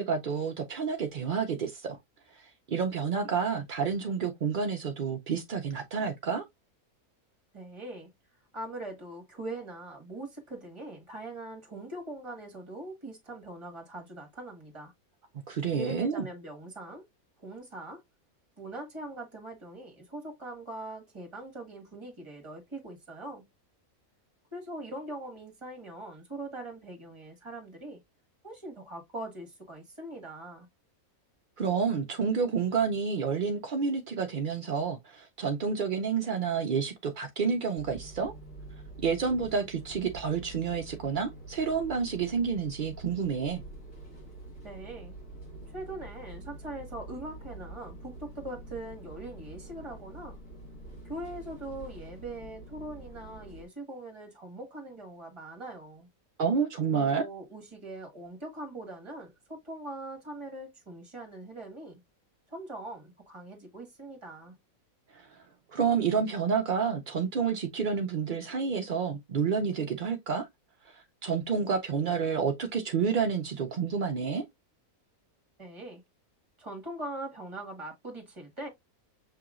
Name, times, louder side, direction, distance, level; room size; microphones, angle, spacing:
voice 1, 0.0-2.0 2.3-6.4 15.5-16.2 31.6-38.3 39.0-43.6 56.4-57.2 65.1-65.4 65.7-70.5 70.9-74.4, right 6 dB, 55° right, 0.5 m, -29 dB
voice 2, 7.5-8.1 8.5-14.9 15.7-17.0 17.4-18.0 18.6-23.4 24.5-28.0 28.4-30.7 44.6-45.1 45.7-50.4 51.0-56.1 56.9-62.0 62.5-64.6 75.6-76.0 76.6-78.7, right 1 dB, 20° right, 1.5 m, -42 dB
sound 1, 37.8-53.7, right 2 dB, 60° left, 2.4 m, -46 dB
6.8 x 2.9 x 2.4 m
omnidirectional pair, 1.6 m